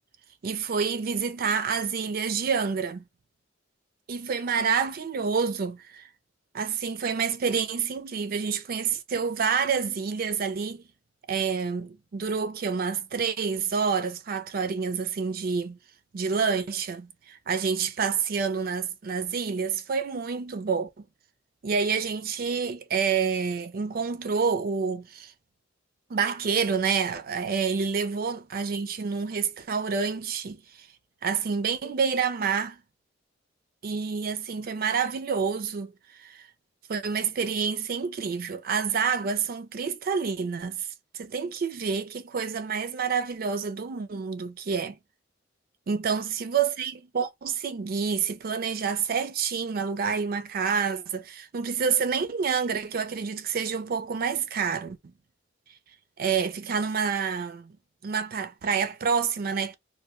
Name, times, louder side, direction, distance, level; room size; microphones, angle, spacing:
voice 1, 0.4-3.0 4.1-6.1 6.5-10.8 11.3-15.8 16.1-21.0 21.6-25.3 26.1-30.9 31.2-32.8 33.8-35.9 36.2-36.5 36.9-40.9 41.1-45.0 45.9-55.1 56.2-57.8 58.0-59.7, right 6 dB, 50° right, 0.4 m, -28 dB
3.2 x 2.5 x 2.9 m
head